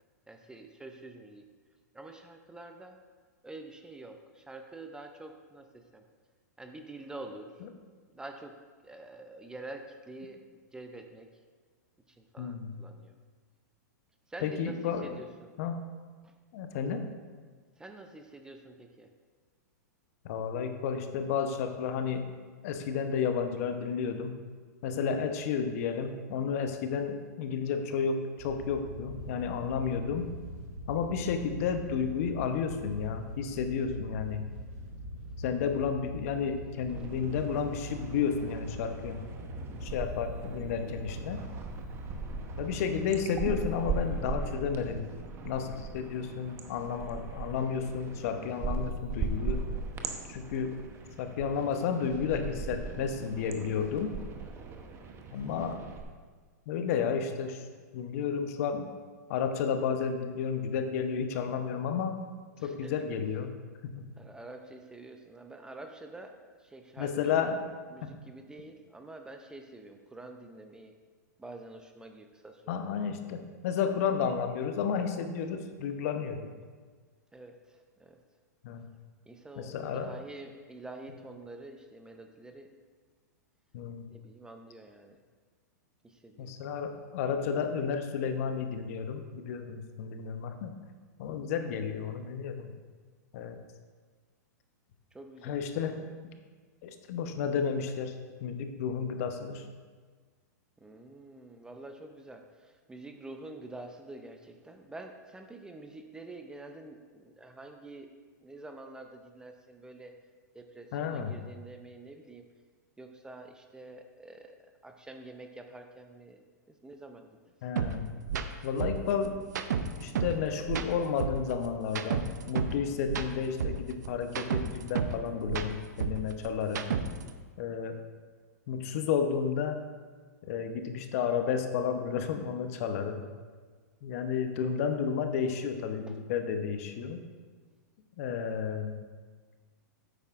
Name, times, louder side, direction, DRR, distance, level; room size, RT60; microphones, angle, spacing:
voice 1, 0.3-1.5 1.9-3.0 3.4-6.0 6.6-7.6 8.1-8.6 8.8-11.3 12.2-13.1 14.3-15.5 16.2-16.3 17.8-19.1 62.6-63.1 64.2-67.6 67.9-70.9 71.4-73.0 77.3-78.2 79.3-82.7 84.1-85.2 86.0-86.5 91.6-91.9 95.1-96.2 100.8-108.1 108.4-110.1 110.5-112.4 113.0-117.3 136.1-136.2, right 2 dB, 10° right, 5 dB, 0.5 m, -47 dB
voice 2, 12.4-12.8 14.4-15.1 15.6-15.8 16.5-17.0 20.2-22.2 22.6-24.3 24.8-30.3 30.9-34.5 35.4-39.2 39.8-41.4 42.6-45.1 45.4-49.6 50.3-50.7 51.2-54.1 55.3-55.8 56.7-57.6 57.9-58.9 59.3-62.2 62.6-63.5 63.8-64.1 67.0-67.6 68.0-68.1 72.7-76.5 78.6-78.8 79.6-80.2 83.7-84.1 86.4-90.7 91.2-92.7 93.3-93.6 95.4-96.0 96.8-98.1 98.4-99.6 110.9-111.3 117.6-118.1 118.6-119.3 120.0-126.9 127.6-128.0 128.7-129.8 130.4-133.2 134.0-137.2 138.2-139.0, left 6 dB, 55° left, 7 dB, 0.8 m, -32 dB
Wind / Boat Water vehicle, 28.4-44.9, equal, 50° right, 2.6 m, -42 dB
sound 1, 36.9-40.1 40.3-56.0, right 4 dB, 25° right, 0.9 m, -39 dB
sound 2, 117.8-117.9 118.2-118.4 118.8-120.4 120.7-122.8 123.1-125.2 125.4-127.3, right 7 dB, 75° right, 0.6 m, -31 dB
9.5 x 8.5 x 2.5 m, 1.5 s
hypercardioid pair, 115°, 10 cm